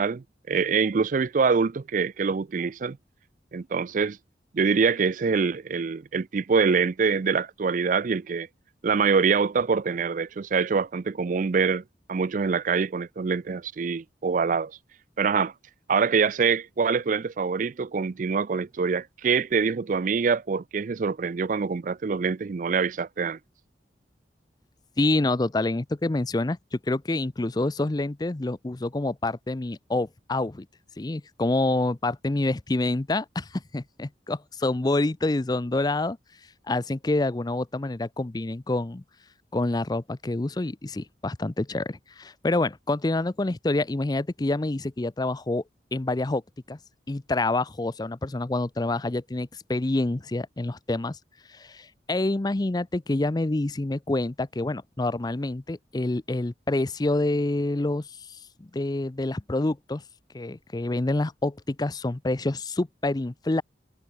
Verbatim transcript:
eh, e incluso he visto adultos que, que los utilizan. Entonces, yo diría que ese es el, el, el tipo de lente de, de la actualidad y el que la mayoría opta por tener. De hecho, se ha hecho bastante común ver a muchos en la calle con estos lentes así ovalados. Pero ajá, ahora que ya sé cuál es tu lente favorito, continúa con la historia. ¿Qué te dijo tu amiga? ¿Por qué se sorprendió cuando compraste los lentes y no le avisaste antes? Sí, no, total, en esto que mencionas, yo creo que incluso esos lentes los uso como parte de mi off outfit, ¿sí? Como parte de mi vestimenta, como son bonitos y son dorados, hacen que de alguna u otra manera combinen con, con la ropa que uso y, y sí, bastante chévere. Pero bueno, continuando con la historia, imagínate que ella me dice que ella trabajó en varias ópticas y trabajó, o sea, una persona cuando trabaja ya tiene experiencia en los temas. E imagínate que ella me dice y me cuenta que, bueno, normalmente el, el precio de los de, de los productos que, que venden las ópticas son precios súper inflados.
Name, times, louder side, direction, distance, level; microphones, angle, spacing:
voice 1, 0.0-3.0 3.5-4.2 4.5-8.5 8.8-11.8 12.1-14.7 15.2-15.5 15.9-23.4, right 5 dB, 45° right, 0.4 m, -25 dB
voice 2, 25.0-30.7 31.0-36.2 36.7-39.0 39.5-45.6 45.9-46.4 46.7-46.8 47.1-51.2 51.5-58.1 58.6-60.0 60.3-63.6, left 2 dB, 25° left, 0.5 m, -27 dB
head